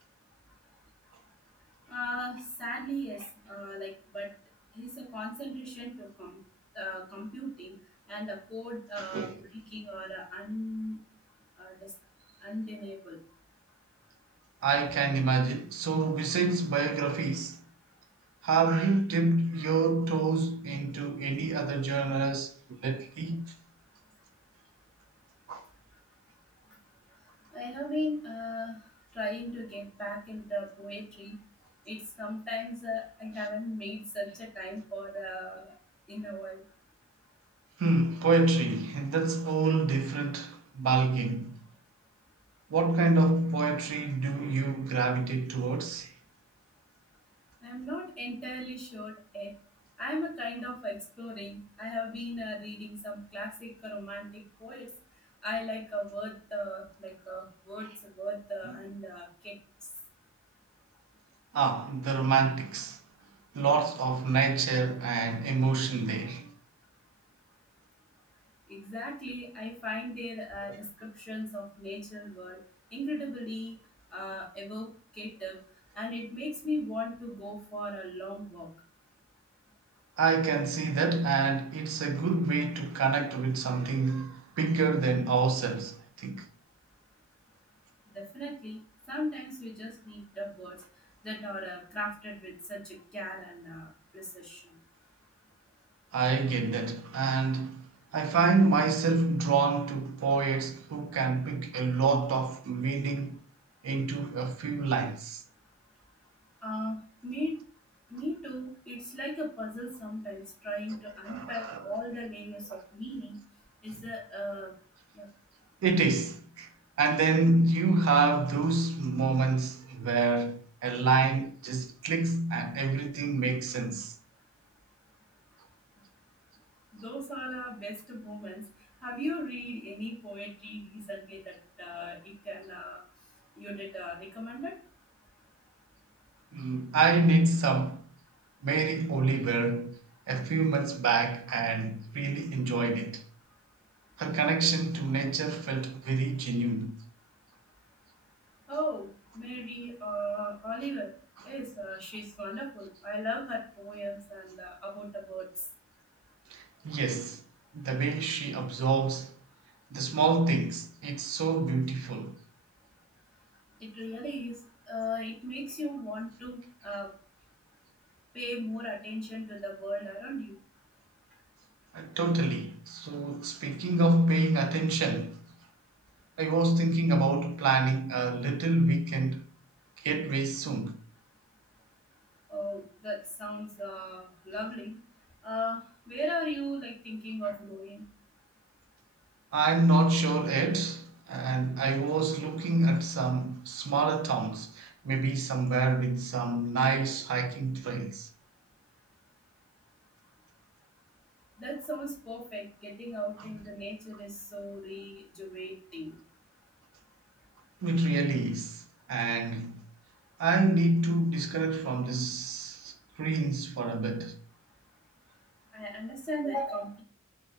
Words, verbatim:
Uh, sadly, yes. Uh, like, but his uh, concentration to com- uh, computing and uh, code uh, breaking are uh, un- uh, dis- undeniable. I can imagine. So, besides biographies, have you dipped your toes into any other genres lately? I have been uh, trying to get back into poetry. It's sometimes uh, I haven't made such a time for uh, in a while. Hmm, poetry. That's all different ballgame. What kind of poetry do you gravitate towards? I'm not entirely sure yet. I'm a kind of exploring. I have been uh, reading some classic romantic poets. I like a worth uh, like uh, words worth uh, and uh, Keats. Ah, the romantics. Lots of nature and emotion there. Exactly, I find their uh, descriptions of natural world incredibly uh, evocative, and it makes me want to go for a long walk. I can see that, and it's a good way to connect with something bigger than ourselves, I think. Definitely, sometimes we just need the words that are uh, crafted with such a care and uh, precision. I get that. And I find myself drawn to poets who can pick a lot of meaning into a few lines. Uh, me, me too. It's like a puzzle sometimes, trying to unpack all the layers of meaning. Is a uh, yeah. It is. And then you have those moments where a line just clicks and everything makes sense. Those are our best moments. Have you read any poetry recently that uh, it can uh, you did uh, recommended? Mm, I did some Mary Oliver a few months back and really enjoyed it. Her connection to nature felt very genuine. Oh, Mary uh, Oliver. Yes, uh, she's wonderful. I love her poems and uh, about the birds. Yes, the way she absorbs the small things, it's so beautiful. It really is. Uh, it makes you want to uh, pay more attention to the world around you. Uh, totally. So, speaking of paying attention, I was thinking about planning a little weekend getaway soon. Oh, that sounds uh, lovely. Uh, where are you like thinking of going? I'm not sure yet, and I was looking at some smaller towns, maybe somewhere with some nice hiking trails. That sounds perfect. Getting out into nature is so rejuvenating. It really is. And I need to disconnect from these screens for a bit. I understand that completely.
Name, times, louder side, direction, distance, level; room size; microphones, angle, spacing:
voice 1, 1.9-4.3 4.7-6.4 6.7-7.8 8.1-9.3 9.7-10.9 11.6-11.9 12.4-13.2 27.5-28.8 29.1-31.4 31.9-35.7 36.1-36.6 47.6-49.5 50.0-54.9 55.4-57.9 58.2-59.5 68.7-72.6 72.9-73.8 74.1-74.9 75.1-75.6 76.0-78.7 88.1-88.8 89.1-90.8 91.2-93.9 94.1-94.6 106.6-107.0 107.2-107.5 108.1-113.4 113.8-114.7 115.1-115.3 126.9-128.7 129.0-133.0 133.6-134.7 148.7-151.1 151.5-155.5 163.8-164.6 164.9-166.6 166.8-167.1 168.3-170.6 182.5-185.0 185.4-188.1 201.6-206.1 215.7-217.0, equal, 5° left, 0.8 m, -37 dB
voice 2, 14.6-17.6 18.4-22.5 22.8-23.5 25.5-25.6 37.8-41.6 42.7-46.1 61.5-63.0 63.5-66.5 80.2-86.5 96.1-97.9 98.1-103.4 103.8-105.4 111.3-111.8 115.8-116.7 117.0-124.1 136.5-138.0 138.6-140.0 140.3-143.2 144.2-147.0 156.5-157.4 157.7-159.3 159.9-162.4 171.9-175.4 176.4-179.4 180.0-181.0 189.5-198.3 207.8-208.8 209.1-209.8 210.4-214.4, right 3 dB, 80° right, 0.4 m, -27 dB
2.4 x 2.1 x 2.4 m
head